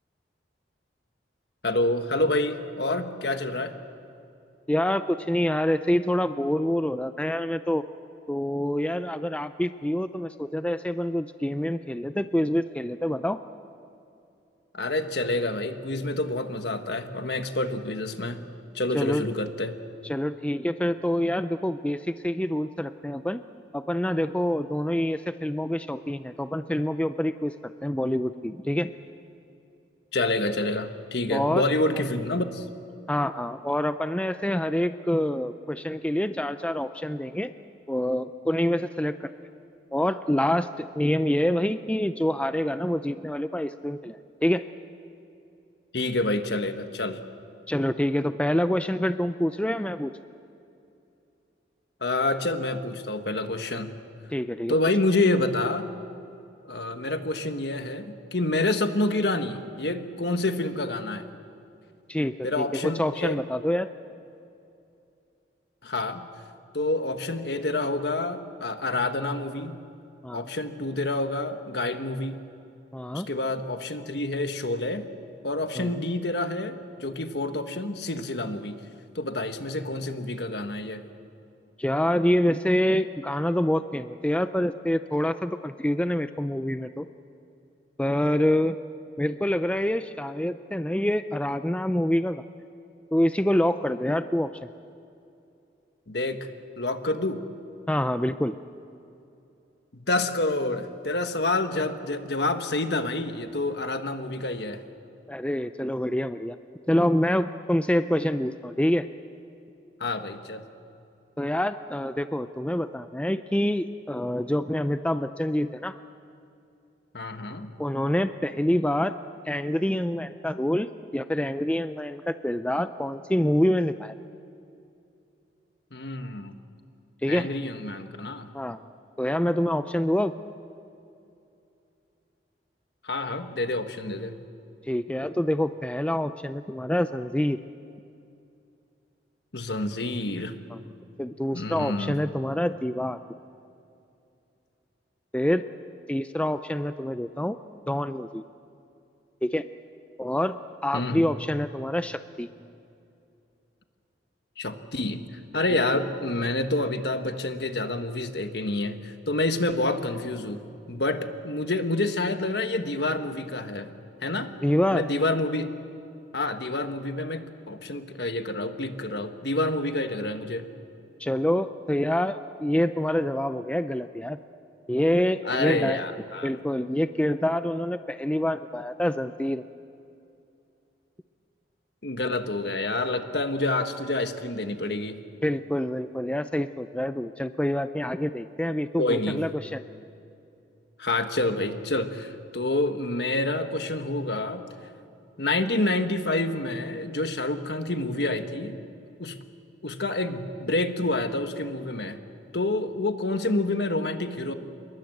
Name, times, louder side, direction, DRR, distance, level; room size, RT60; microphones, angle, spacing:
voice 1, 1.6-3.7 14.7-18.4 18.7-19.7 30.1-32.6 45.9-47.2 52.0-53.9 54.7-55.9 56.6-61.2 62.4-63.3 65.8-66.3 66.7-69.8 70.3-72.4 73.1-75.1 75.4-78.8 79.1-81.0 96.1-96.5 96.8-97.4 99.9-104.8 110.0-110.6 117.1-117.7 125.9-126.5 127.3-128.5 133.0-134.4 139.5-140.5 141.5-142.2 150.9-151.3 154.6-155.2 155.5-160.6 160.9-163.9 164.2-164.5 164.9-165.7 166.3-170.7 175.4-176.6 182.0-185.2 189.0-189.4 191.0-194.7 195.4-198.8 199.2-199.4 199.8-202.2 202.5-204.5, left 2 dB, 65° left, 8 dB, 1.5 m, -28 dB
voice 2, 4.7-7.8 8.3-13.4 18.9-19.2 20.0-23.4 23.7-27.5 27.8-28.9 31.3-31.6 33.1-37.5 37.9-39.3 39.9-44.2 44.4-44.6 47.7-50.1 54.3-54.8 62.1-63.9 70.2-70.5 72.9-73.3 75.7-75.9 81.8-87.1 88.0-88.7 89.2-92.4 93.1-94.5 97.9-98.6 105.3-106.6 106.9-109.1 111.4-116.0 117.8-119.2 119.5-124.2 127.2-127.5 128.5-128.8 129.2-130.3 134.9-137.6 140.7-140.8 141.2-143.2 145.3-145.6 146.1-147.6 147.9-148.4 149.4-149.6 150.2-150.6 150.8-152.5 164.6-165.0 171.2-174.4 174.9-176.0 176.4-179.6 185.4-189.8, left 1 dB, 5° left, 10 dB, 0.5 m, -26 dB
27.5 x 22.0 x 7.9 m, 2.6 s
head